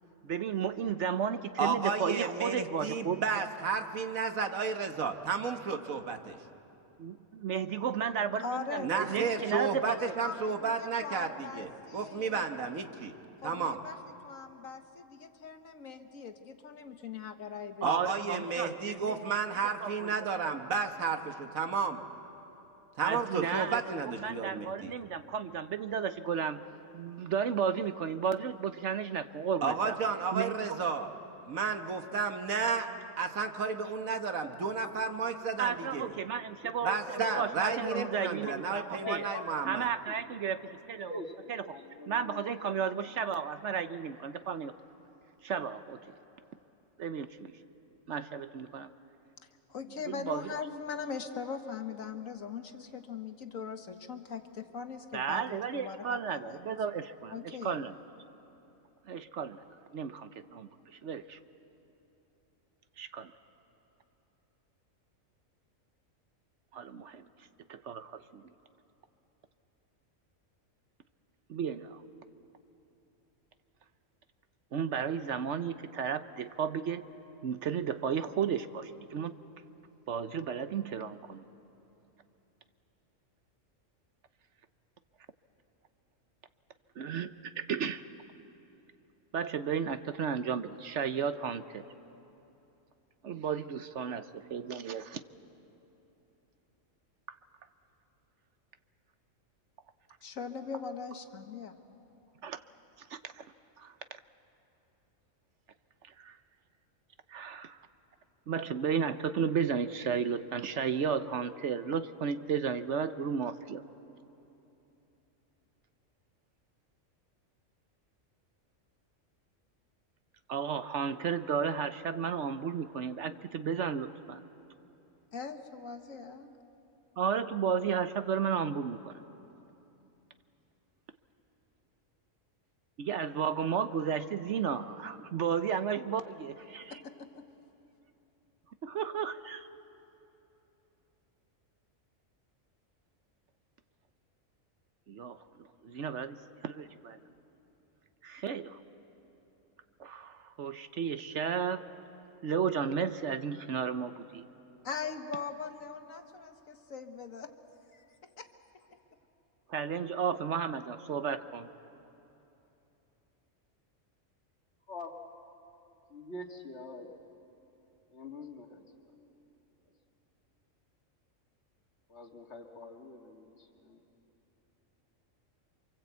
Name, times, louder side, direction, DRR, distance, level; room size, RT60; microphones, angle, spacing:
voice 1, 0.2-3.4 7.0-10.1 17.8-19.4 19.8-20.1 23.0-23.8 24.2-26.6 26.9-30.0 30.3-30.8 35.6-39.2 39.7-41.1 41.5-41.8 42.1-44.7 45.4-46.0 47.0-47.5 48.1-48.9 50.1-50.6 55.1-58.0 59.1-59.6 59.9-61.4 63.0-63.3 66.7-67.2 67.7-68.5 71.5-72.0 74.7-77.0 77.4-79.3 80.1-81.4 87.0-88.0 89.3-91.8 93.2-95.2 97.3-97.4 102.4-102.6 103.0-103.4 103.8-103.9 106.2-106.4 107.3-107.8 108.5-113.8 120.5-124.4 127.2-129.1 133.0-137.0 138.8-139.7 145.1-145.4 145.8-146.4 146.6-147.2 148.2-148.8 150.0-151.8 152.4-154.4 159.7-161.7, right 7 dB, 65° right, 11 dB, 1.0 m, -33 dB
voice 2, 1.6-6.4 8.8-13.1 13.4-13.8 17.8-22.0 23.0-24.9 29.6-31.1 31.4-32.9 33.2-36.2 36.8-39.8, right 5 dB, 85° right, 7 dB, 1.7 m, -32 dB
voice 3, 8.4-12.5 13.4-13.9 14.2-18.4 49.7-56.7 57.3-57.8 100.2-101.8 125.3-126.5 136.9-137.4 154.8-157.5 157.9-158.0 158.4-158.5 158.9-159.0, left 5 dB, 80° left, 7 dB, 1.7 m, -41 dB
voice 4, 36.6-39.7 40.0-40.2 40.9-42.5 164.9-165.1 166.1-167.3 168.1-168.8 172.1-174.0, left 2 dB, 55° left, 3 dB, 2.1 m, -43 dB
28.0 x 25.0 x 8.2 m, 3.0 s
omnidirectional pair, 1.4 m